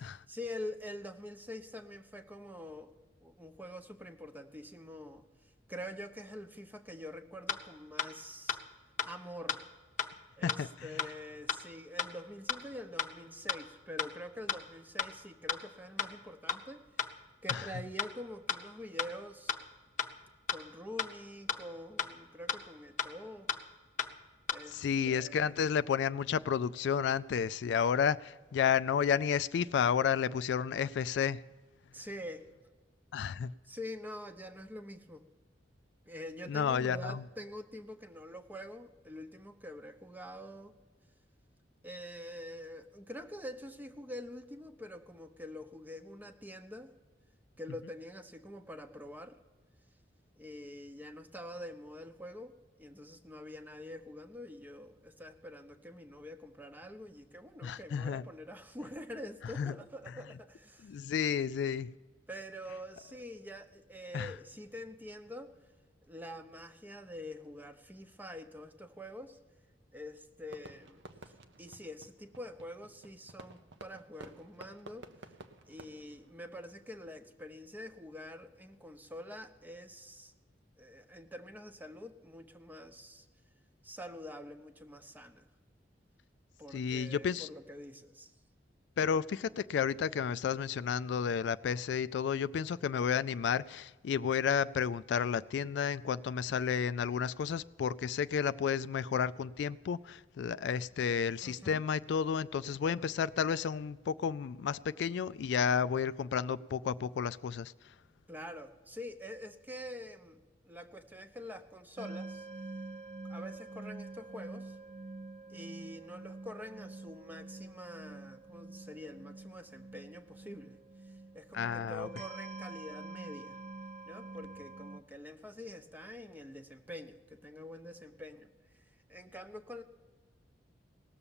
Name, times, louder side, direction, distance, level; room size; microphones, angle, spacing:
voice 1, 0.0-2.9 3.2-8.6 9.0-9.7 10.4-16.8 17.4-19.5 20.5-23.5 24.5-25.7 31.9-32.5 33.6-35.3 36.1-40.7 41.8-46.9 47.6-49.4 50.4-61.0 62.3-65.6 66.0-69.4 69.9-71.0 71.6-75.1 75.7-80.3 80.8-83.3 83.8-85.5 86.6-88.3 101.4-101.9 108.3-110.4 110.6-112.5 113.2-114.8 115.5-123.6 124.1-128.5 128.7-128.8 129.1-129.8, left 1 dB, 10° right, 0.7 m, -46 dB
sound 1, 7.5-7.6 8.0-8.1 8.5-8.6 9.0-9.1 9.5-9.6 10.0-10.1 10.5-10.6 11.0-11.1 11.5-11.6 12.0-12.1 12.5-12.6 13.0-13.1 13.5-13.6 14.0-14.1 14.5-14.6 15.0-15.1 15.5-15.6 16.0-16.1 16.5-16.6 17.0-17.1 17.5-17.6 18.0-18.1 18.5-18.6 19.0-19.1 19.5-19.6 20.0-20.1 20.5-20.6 21.0-21.1 21.5-21.6 22.0-22.1 22.5-22.6 23.0-23.1 23.5-23.6 24.0-24.1 24.5-24.6, left 6 dB, 45° left, 0.8 m, -33 dB
voice 2, 24.7-31.4 33.1-33.5 36.5-37.2 57.6-58.2 59.6-59.7 60.8-61.9 64.1-64.3 86.7-87.5 89.0-107.7 121.5-122.1, left 7 dB, 65° left, 0.3 m, -31 dB
Fireworks, 70.5-77.0, right 3 dB, 75° right, 0.8 m, -53 dB
sound 2, 112.0-125.0, right 2 dB, 40° right, 0.4 m, -47 dB
18.0 x 7.0 x 7.0 m
head